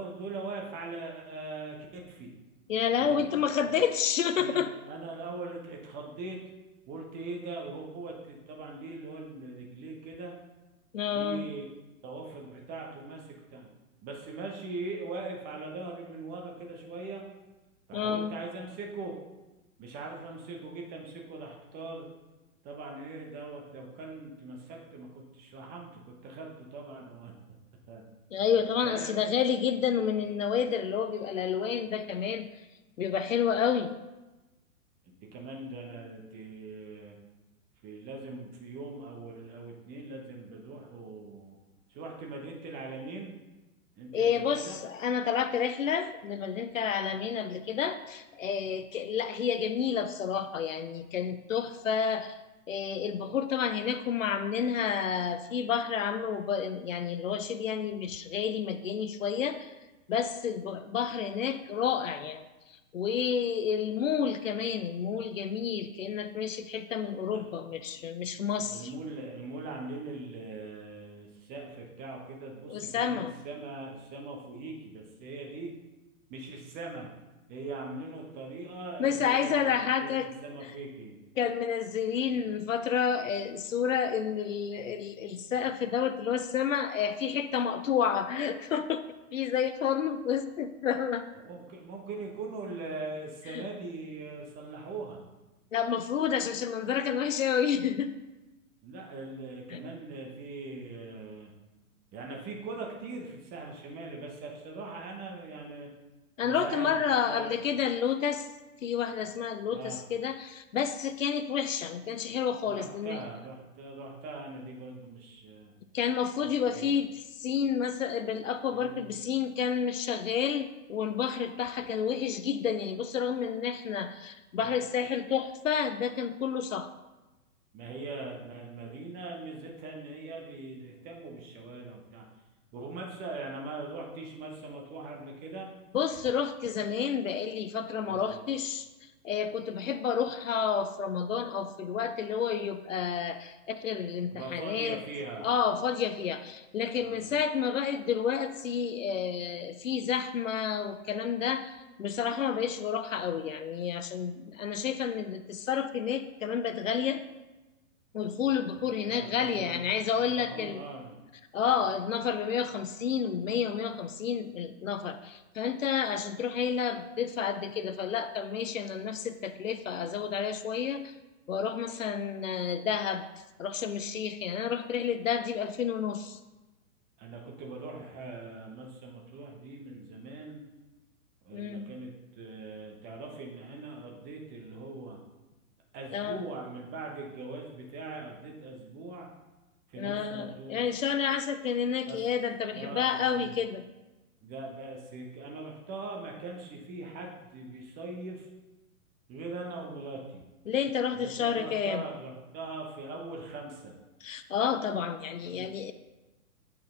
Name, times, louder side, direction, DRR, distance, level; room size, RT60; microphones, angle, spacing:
voice 1, 0.0-2.3 3.0-3.5 4.4-6.4 6.9-10.4 11.1-11.7 12.0-13.7 14.0-17.2 17.9-19.2 19.8-22.1 22.6-27.3 27.9-28.0 28.8-29.1 35.3-37.1 37.8-41.6 41.9-43.4 44.0-44.8 67.3-68.0 68.5-75.7 76.3-77.1 77.5-79.8 80.0-81.2 91.4-95.2 98.8-101.5 102.1-105.9 106.4-107.5 109.7-110.0 112.7-115.7 116.4-116.9 118.7-119.0 124.6-124.8 127.7-132.2 132.7-135.7 138.1-138.4 144.3-145.5 146.9-147.3 158.8-161.2 177.2-180.6 181.4-185.2 185.9-189.3 189.9-190.9 192.1-192.2 192.7-193.5 194.4-198.5 199.3-200.5 201.1-203.9 205.5-205.7, right 3 dB, 20° right, 0 dB, 0.9 m, -41 dB
voice 2, 2.7-4.7 10.9-11.5 17.9-18.3 28.3-32.5 33.0-33.9 44.1-52.3 52.7-59.8 60.1-62.5 62.9-68.9 72.7-73.3 79.0-80.3 81.4-89.0 89.3-91.2 93.5-93.7 95.7-98.1 99.7-99.8 106.4-108.5 108.8-113.2 115.9-126.9 135.9-138.9 139.2-145.0 145.4-157.2 158.1-160.8 161.5-171.1 171.5-173.3 173.6-176.4 181.5-181.9 186.1-186.4 190.0-193.8 200.7-202.0 204.2-205.9, left 7 dB, 60° left, 10 dB, 0.6 m, -30 dB
8.4 x 4.3 x 3.8 m, 1.1 s
figure-of-eight pair, 120°, 43 cm